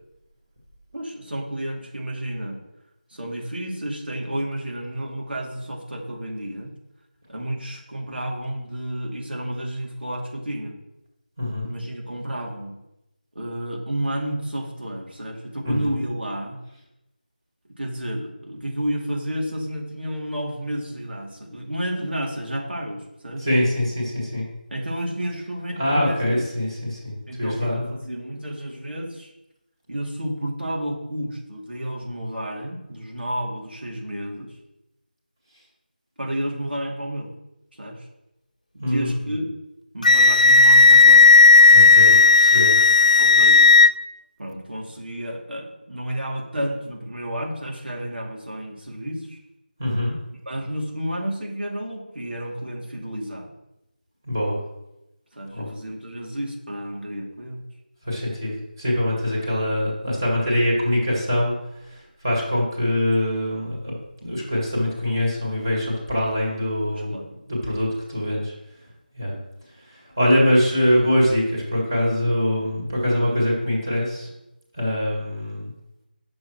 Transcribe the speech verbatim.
Mas são clientes que, imagina, são difíceis, têm, ou imagina, no, no caso do software que eu vendia, a muitos compravam de, isso era uma das dificuldades que eu tinha, uhum. imagina, compravam uh, um ano de software, percebes? Então quando uhum. eu ia lá, quer dizer, o que é que eu ia fazer se eles ainda tinham nove meses de graça? Não é de graça, já pagos, percebes? Sim, sim, sim, sim, sim. Então eles tinham os convenios. Ah, ok, sim, sim, sim. Então eu fazia muitas das vezes, eu suportava o custo de eles mudarem, dos nove ou dos seis meses, para eles mudarem para o meu, percebes? Desde hum. que me pagassem um ano completo. Ok, percebo. Ou seja, pronto, conseguia, não ganhava tanto no primeiro ano, percebes? Que já ganhava só em serviços, uhum. mas no segundo ano eu sei que era lucro e era um cliente fidelizado. Boa. Percebes? Eu fazia muitas vezes isso para a maioria de clientes. Faz sentido. Possivelmente aquela, lá está, manter aí a comunicação faz com que os clientes também te conheçam e vejam-te para além do, do produto que tu vendes. Yeah. Olha, mas uh, boas dicas, por acaso, por acaso é uma coisa que me interessa. Um,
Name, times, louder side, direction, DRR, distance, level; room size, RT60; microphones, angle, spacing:
voice 1, 0.9-2.6 3.1-6.7 7.3-10.8 11.6-12.7 13.3-16.6 17.8-23.5 24.7-26.4 27.3-29.3 29.9-34.5 36.2-37.3 37.7-38.1 38.7-39.5 39.9-41.3 43.2-43.7 44.4-49.4 50.4-53.5 55.3-57.6 66.9-67.4, right 1 dB, 85° right, -1 dB, 2.7 m, -31 dB
voice 2, 23.4-24.4 25.8-27.9 38.8-39.3 41.7-42.8 49.8-50.2 54.2-54.6 55.5-55.7 58.1-61.5 61.8-67.1 67.5-68.5 69.1-69.4 69.7-74.3 74.7-75.7, left 1 dB, 20° right, -4 dB, 1.9 m, -23 dB
Wind instrument woodwind instrument, 40.0-43.9, left 3 dB, 45° left, 0.4 m, -12 dB
8.6 x 6.2 x 4.6 m, 0.90 s
figure-of-eight pair, 180°, 5 cm